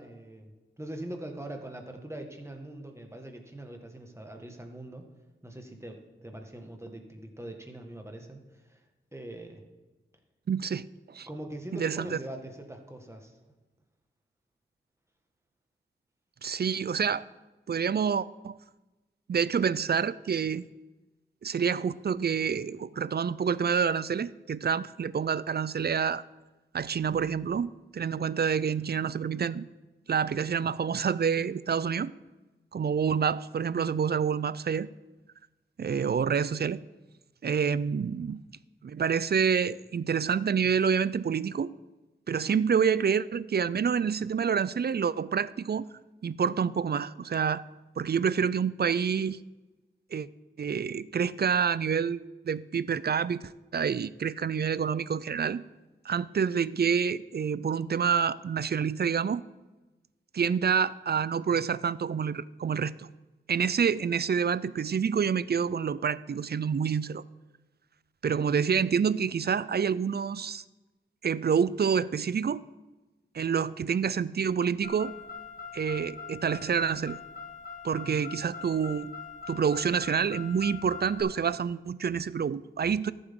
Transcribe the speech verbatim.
Eh, no sé, siento que ahora con la apertura de China al mundo, que me parece que China lo que está haciendo es a- abrirse al mundo. No sé si te, te pareció un montón de TikTok de China, a mí me parecen. Eh, Sí, Como que siento que pone en interesante. debate ciertas cosas. Sí, o sea, podríamos de hecho pensar que sería justo que, retomando un poco el tema de los aranceles, que Trump le ponga aranceles a, a China, por ejemplo, teniendo en cuenta de que en China no se permiten las aplicaciones más famosas de, de Estados Unidos, como Google Maps, por ejemplo, no se puede usar Google Maps allá, eh, o redes sociales. Eh, Me parece interesante a nivel, obviamente, político, pero siempre voy a creer que al menos en ese tema de los aranceles, lo práctico importa un poco más. O sea, porque yo prefiero que un país eh, eh, crezca a nivel de P I B per cápita y crezca a nivel económico en general, antes de que eh, por un tema nacionalista, digamos, tienda a no progresar tanto como el, como el resto. En ese, en ese debate específico yo me quedo con lo práctico, siendo muy sincero. Pero como te decía, entiendo que quizás hay algunos eh, productos específicos en los que tenga sentido político eh, establecer aranceles. Porque quizás tu, tu producción nacional es muy importante o se basa mucho en ese producto. Ahí estoy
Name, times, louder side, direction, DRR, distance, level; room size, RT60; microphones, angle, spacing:
voice 1, 0.0-5.1 5.4-8.8 9.1-9.6 11.3-13.3 78.0-78.2, right 1 dB, 15° right, 3 dB, 1.8 m, -42 dB
voice 2, 10.5-11.3 11.7-12.2 16.4-17.2 17.7-18.6 19.3-20.6 21.4-26.2 26.7-29.7 30.1-32.1 32.7-34.9 35.8-36.8 37.4-38.4 38.8-41.7 42.3-45.9 46.2-47.6 48.0-49.4 50.1-50.3 50.6-52.2 52.4-55.6 56.0-59.4 60.3-63.1 63.5-67.2 68.2-70.6 71.2-72.6 73.3-75.1 75.7-77.2 77.8-79.1 79.5-83.1, right 6 dB, 50° right, 18 dB, 0.4 m, -28 dB
Car, 74.8-81.2, left 6 dB, 45° left, 1.9 m, -43 dB
14.0 x 8.0 x 3.8 m, 1.1 s
cardioid pair, 55°, 21 cm